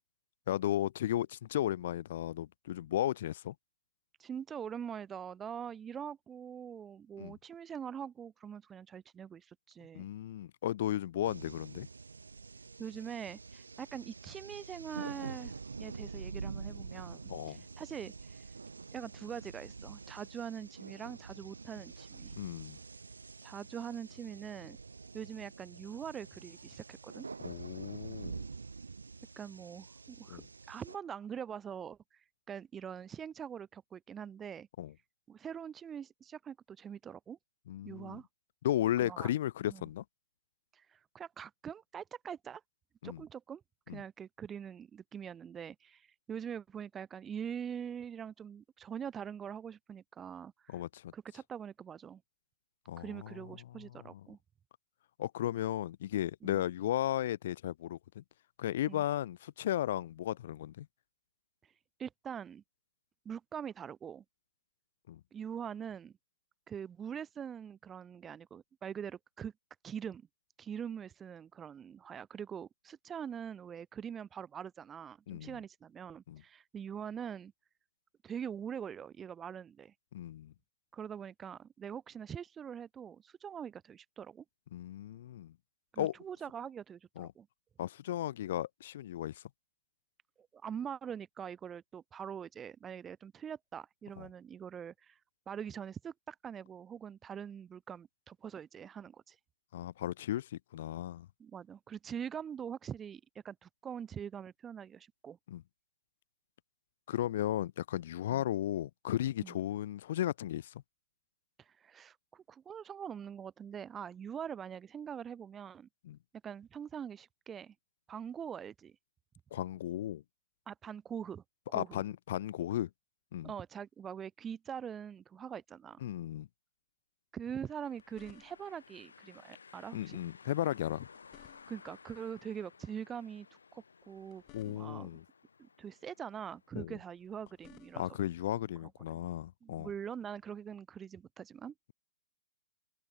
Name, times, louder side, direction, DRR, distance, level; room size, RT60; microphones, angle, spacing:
voice 1, 0.5-3.5 7.2-7.4 9.9-11.9 17.3-17.6 22.4-22.8 27.4-28.4 30.3-30.4 34.8-34.9 37.7-38.2 38.6-40.0 43.0-43.2 43.9-44.0 50.7-51.1 52.9-53.4 54.1-54.2 55.2-58.2 58.6-60.9 65.1-65.2 75.3-75.6 76.3-76.4 80.1-80.5 84.7-85.5 86.0-86.1 87.2-87.3 87.8-89.4 94.2-94.3 99.7-101.3 105.5-105.6 107.1-110.8 116.0-116.2 119.5-120.2 121.7-122.9 123.3-123.5 126.0-126.5 129.9-131.1 134.5-135.2 136.7-137.0 138.0-139.9, left 12 dB, 55° left, 0.7 m, -35 dB
voice 2, 4.2-10.1 12.8-17.2 17.5-18.4 18.9-22.3 23.4-24.8 25.1-27.3 29.4-30.4 30.7-32.2 32.5-34.7 35.3-37.4 37.8-38.3 39.0-39.3 39.7-39.9 40.7-42.6 43.0-43.6 43.9-50.8 51.1-52.2 53.0-54.4 56.4-56.6 58.9-59.0 62.0-62.6 63.3-64.2 65.3-66.1 66.7-69.5 69.8-70.3 70.6-77.5 78.2-79.9 80.9-84.4 85.9-87.5 90.5-95.2 95.5-99.4 101.4-105.4 108.3-108.4 109.4-109.6 111.6-115.9 116.4-117.7 118.1-119.0 120.7-121.4 121.7-122.0 123.4-126.0 127.3-130.2 131.7-133.5 133.7-135.1 135.6-138.2 139.6-141.7, right 8 dB, 15° right, 0.4 m, -43 dB
sound 1, 11.2-31.0, right 4 dB, 85° right, 2.1 m, -46 dB
sound 2, 127.6-137.4, left 5 dB, 80° left, 2.1 m, -58 dB
sound 3, 127.7-128.9 130.9-132.0 134.0-135.2 137.2-138.3 140.3-140.5, left 23 dB, 30° left, 4.1 m, -62 dB
open air
hypercardioid pair, 130°, 0 cm